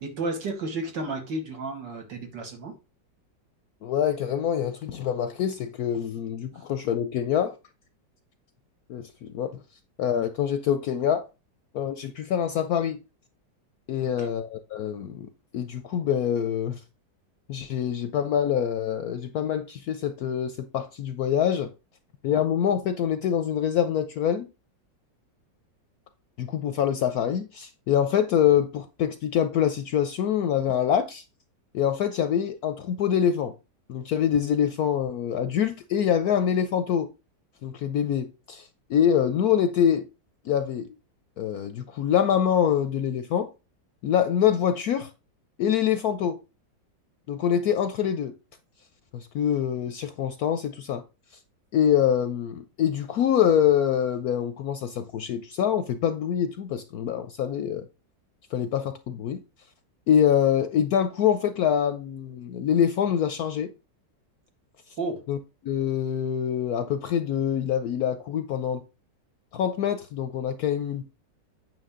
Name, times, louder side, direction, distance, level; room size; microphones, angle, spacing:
voice 1, 0.0-2.7 6.5-6.7 14.0-14.3 65.0-65.2, right 2 dB, 75° right, 2.8 m, -32 dB
voice 2, 3.8-7.6 8.9-9.6 10.0-11.3 11.7-13.0 13.9-15.3 15.5-16.8 17.5-21.7 22.2-24.5 26.4-31.2 31.7-33.5 33.9-37.1 37.6-40.1 40.4-40.9 41.4-43.5 44.0-45.1 45.6-46.4 47.3-48.3 49.1-51.0 51.7-57.9 58.5-59.4 60.1-63.7 65.3-65.4 65.6-68.8 69.5-71.1, left 9 dB, 65° left, 1.0 m, -25 dB
9.2 x 6.0 x 3.7 m
omnidirectional pair, 2.0 m